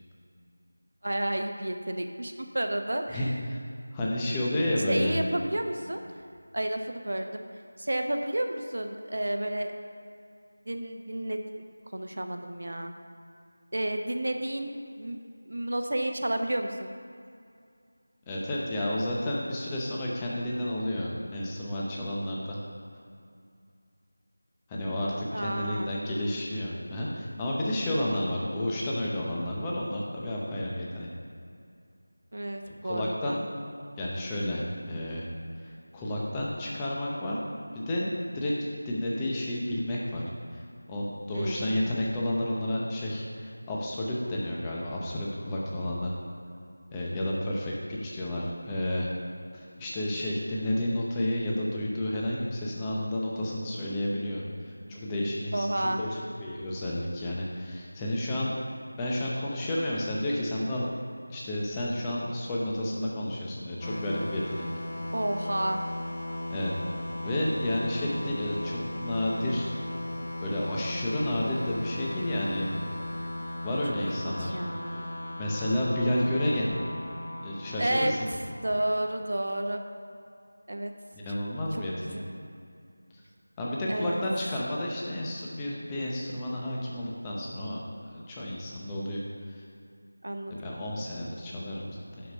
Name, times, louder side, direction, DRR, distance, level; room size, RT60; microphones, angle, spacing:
voice 1, 1.0-3.2 4.9-6.0 6.5-7.4 7.8-9.7 10.6-11.5 11.9-12.9 13.7-14.7 15.0-16.9 25.3-25.9 32.3-33.4 41.3-41.9 55.5-56.0 65.1-65.8 74.1-75.0 77.8-78.1 78.6-79.8 80.7-80.9 81.7-81.8 82.1-82.2 83.9-84.2 90.2-90.7, right 1 dB, 65° right, 5 dB, 0.9 m, -31 dB
voice 2, 3.1-3.6 3.9-5.2 18.3-22.6 24.7-31.1 32.8-33.4 34.0-35.3 35.6-37.4 37.7-38.5 38.8-40.2 40.5-40.6 40.9-46.1 46.9-49.1 49.5-58.5 59.0-60.9 61.3-64.7 66.5-66.7 67.2-69.7 70.4-72.7 73.6-74.6 75.4-76.8 77.4-78.2 81.1-82.2 83.6-89.2 89.5-89.6 90.5-92.3, left 1 dB, 10° left, -5 dB, 0.7 m, -31 dB
sound 1, 63.8-79.2, left 1 dB, 45° left, 0.5 m, -37 dB
11.0 x 5.0 x 5.5 m, 2.4 s
figure-of-eight pair, 175°, 0 cm